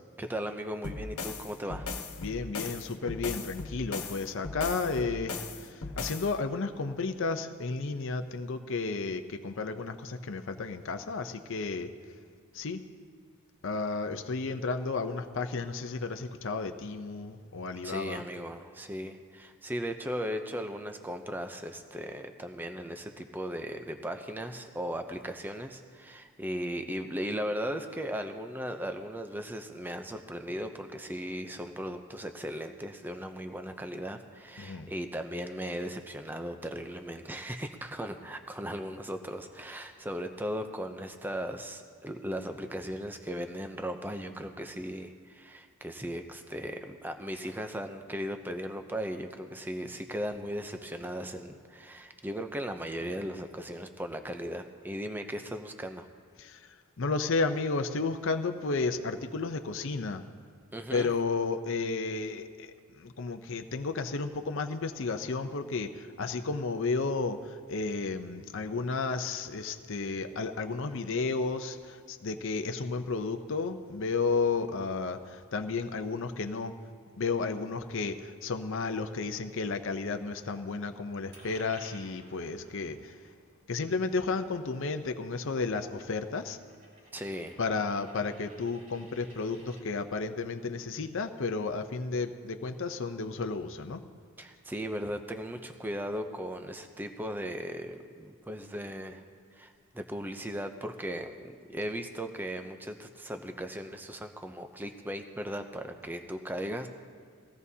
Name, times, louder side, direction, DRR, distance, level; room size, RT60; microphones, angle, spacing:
voice 1, 0.2-1.9 17.8-56.1 60.7-61.1 87.1-87.6 94.4-99.2 99.5-106.9, equal, 10° right, 6 dB, 0.5 m, -37 dB
sound 1, 0.8-6.3, left 4 dB, 90° left, 1.2 m, -38 dB
voice 2, 2.2-11.9 12.5-12.8 13.6-18.2 34.6-34.9 56.4-56.6 57.0-60.2 60.9-62.7 63.0-76.7 77.2-83.1 83.7-86.6 87.6-94.0, left 4 dB, 60° left, 7 dB, 0.6 m, -32 dB
Coin (dropping), 81.3-89.8, equal, 60° right, 3.3 m, -57 dB
20.5 x 16.5 x 2.8 m, 2.1 s
head